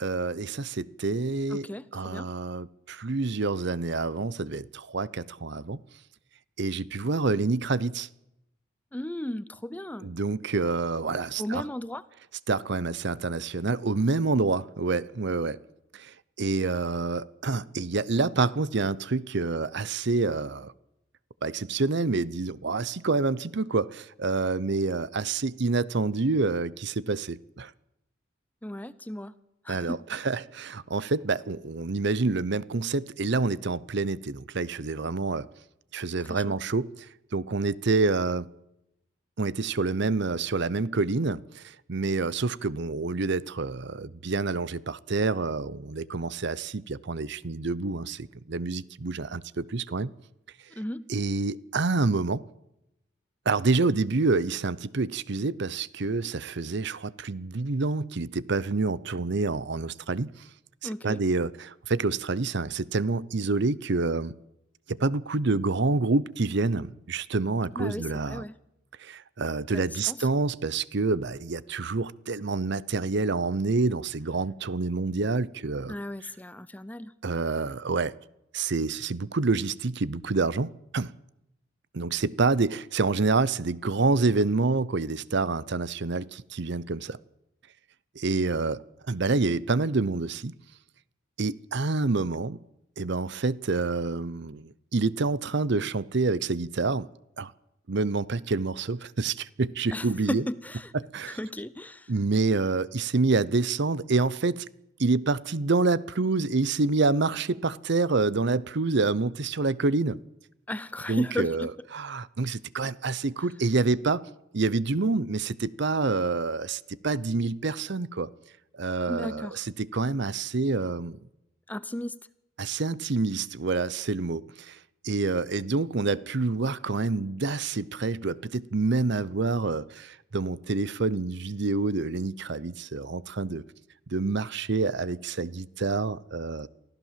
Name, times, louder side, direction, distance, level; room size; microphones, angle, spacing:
voice 1, 0.0-1.7 1.9-5.8 6.6-8.1 10.0-11.6 12.5-15.6 15.9-20.7 21.4-27.7 29.7-35.5 35.9-36.9 37.3-38.5 39.4-50.1 51.1-52.4 53.5-60.3 60.8-64.3 64.9-68.4 69.0-75.9 77.2-78.1 78.5-81.1 81.9-87.2 88.2-90.5 91.4-92.6 93.0-97.1 97.4-97.5 97.9-100.4 100.9-101.4 102.1-104.7 105.0-110.2 111.1-114.2 114.5-118.3 118.7-121.2 122.6-124.8 125.0-133.6 134.1-136.7, right 3 dB, 60° right, 0.7 m, -27 dB
voice 2, 1.5-2.3 8.9-10.1 11.4-12.0 28.6-29.3 29.6-30.0 36.3-36.6 50.7-51.0 60.8-61.2 67.8-68.5 69.7-70.3 75.9-77.1 99.9-100.9 101.3-102.1 110.7-111.7 119.1-119.6 121.7-122.1, left 1 dB, 10° left, 0.6 m, -35 dB
24.0 x 15.5 x 7.5 m
head